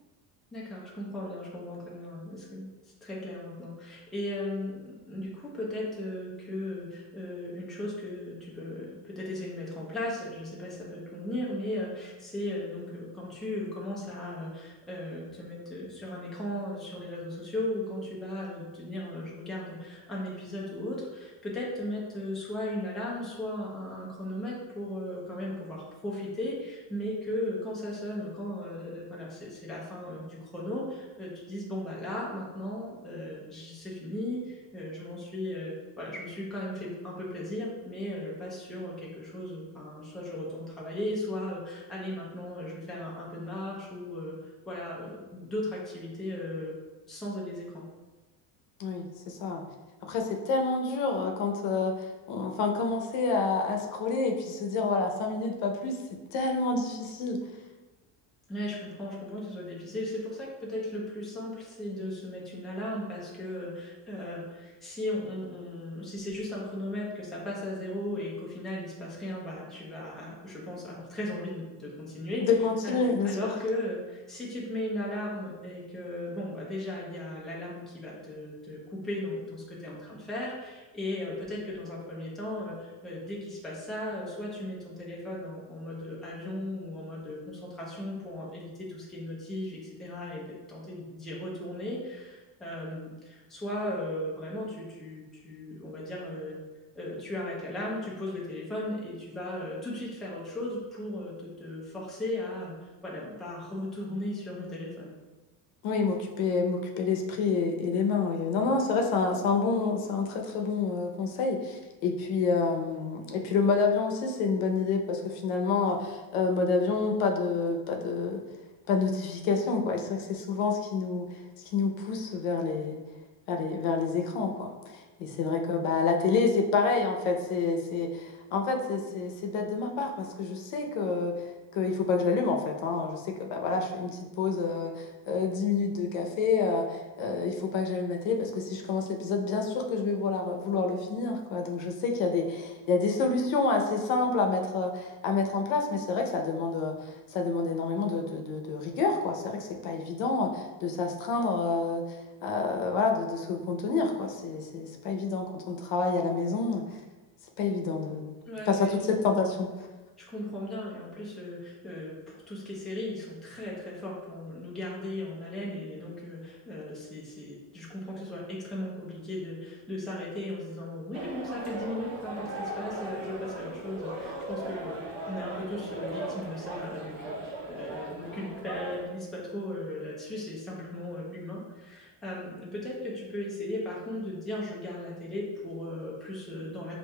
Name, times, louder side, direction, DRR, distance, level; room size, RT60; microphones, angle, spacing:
voice 1, 0.5-2.7 3.0-46.8 47.1-47.8 58.5-72.5 72.8-96.6 97.0-102.8 103.0-105.2 158.5-159.1 160.2-175.0 175.3-186.9, left 1 dB, ahead, -5 dB, 0.5 m, -37 dB
voice 2, 48.8-49.6 50.0-56.0 56.3-57.4 72.5-73.5 105.8-118.4 118.9-121.3 121.7-123.0 123.5-131.3 131.7-156.8 157.6-158.3 158.7-159.7, left 4 dB, 80° left, 3 dB, 0.8 m, -28 dB
sound 1, 171.1-179.0, right 1 dB, 85° right, 0.9 m, -38 dB
6.2 x 2.7 x 2.2 m, 1.2 s
cardioid pair, 165°, 46 cm